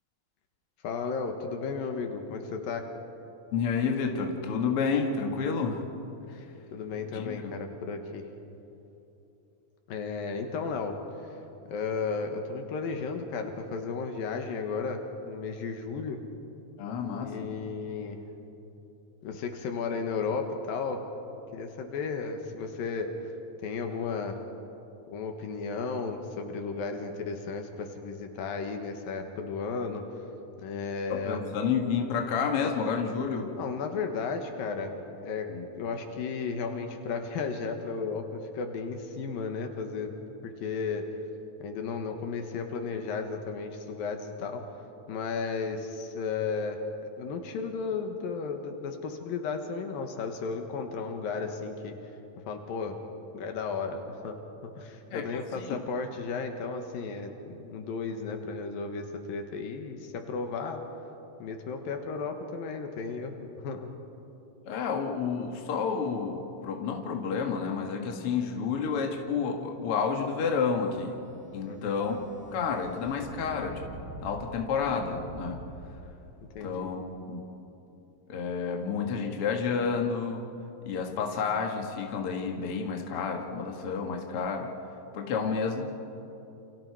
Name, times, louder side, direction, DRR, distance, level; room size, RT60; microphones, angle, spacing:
voice 1, 0.8-2.9 6.3-6.4 6.7-8.3 9.9-11.0 11.2-11.3 11.7-16.2 17.2-18.3 19.2-21.0 21.5-23.3 23.6-24.4 25.1-30.2 30.6-31.4 33.6-35.5 35.8-40.1 40.4-41.1 41.6-44.6 45.1-52.0 52.5-53.0 53.3-54.4 54.6-60.8 61.4-63.9 71.6-71.9 76.5-76.9, left 5 dB, 75° left, 5 dB, 3.2 m, -34 dB
voice 2, 3.5-5.8 7.1-7.5 16.8-17.4 31.1-33.5 35.5-35.6 55.1-55.8 64.7-71.2 71.5-72.2 72.5-73.8 74.2-75.6 76.6-77.0 77.3-77.4 78.3-80.5 80.9-84.7 85.1-86.0, left 5 dB, 45° left, 2 dB, 2.3 m, -30 dB
sound 1, 70.2-76.5, right 1 dB, 75° right, 6.9 m, -46 dB
29.5 x 28.5 x 4.8 m, 3.0 s
omnidirectional pair, 4.2 m